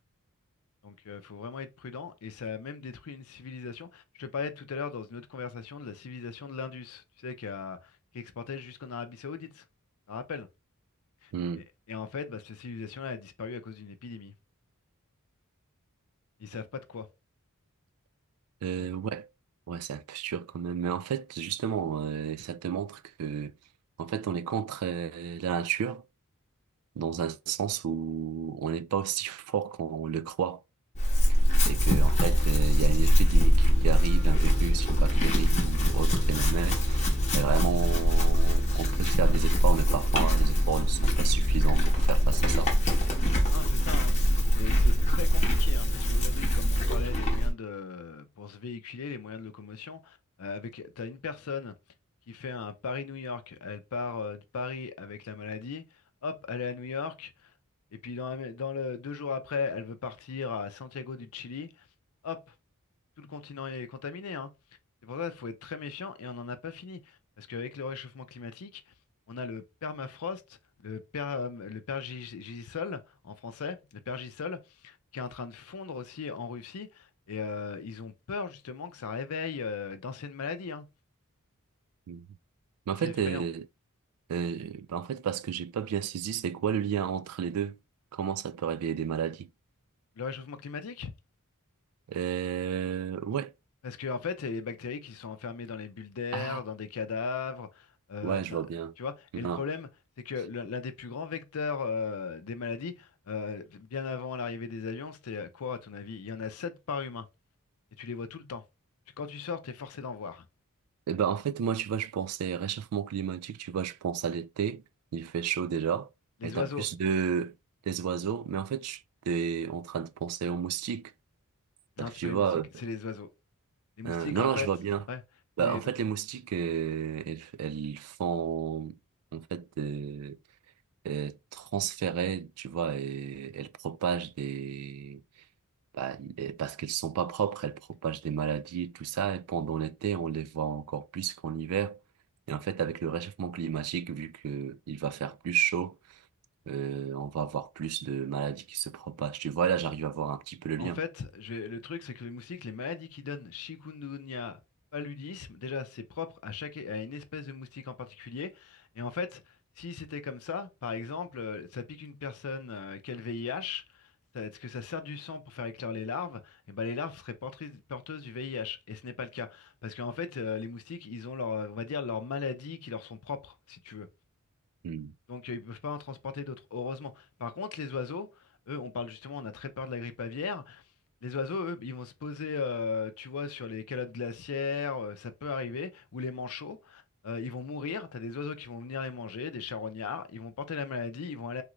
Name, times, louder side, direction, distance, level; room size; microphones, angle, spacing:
voice 1, 0.8-9.6 10.1-10.5 11.2-11.3 11.9-14.3 16.4-17.1 18.8-18.9 43.5-51.7 52.3-55.8 56.2-57.5 58.0-61.9 62.2-62.5 63.2-64.5 65.0-68.8 69.3-80.9 83.0-83.4 90.2-91.1 93.8-98.6 99.0-99.9 100.2-107.3 108.0-108.6 109.2-110.4 116.4-116.9 122.0-122.5 122.8-123.3 124.0-124.7 125.1-125.2 125.6-125.8 150.8-154.6 154.9-159.4 159.8-174.1 175.3-180.8 181.2-191.6, left 5 dB, 75° left, 0.5 m, -37 dB
voice 2, 11.3-11.6 18.6-19.3 19.7-23.5 24.0-26.0 27.0-30.6 31.7-42.7 82.1-82.3 82.9-83.7 84.3-87.8 88.1-89.5 92.1-93.5 96.3-96.6 98.2-98.9 99.3-99.6 111.1-114.8 115.1-116.1 116.4-117.5 117.9-119.0 119.3-121.1 122.0-122.7 124.0-125.0 125.6-128.9 129.3-130.4 131.0-135.2 135.9-142.0 142.5-146.2 146.7-151.0 174.8-175.1, right 8 dB, 85° right, 0.3 m, -32 dB
Chewing mastication / Livestock farm animals working animals, 30.9-47.5, equal, 30° left, 0.9 m, -23 dB
3.2 x 2.5 x 3.0 m
head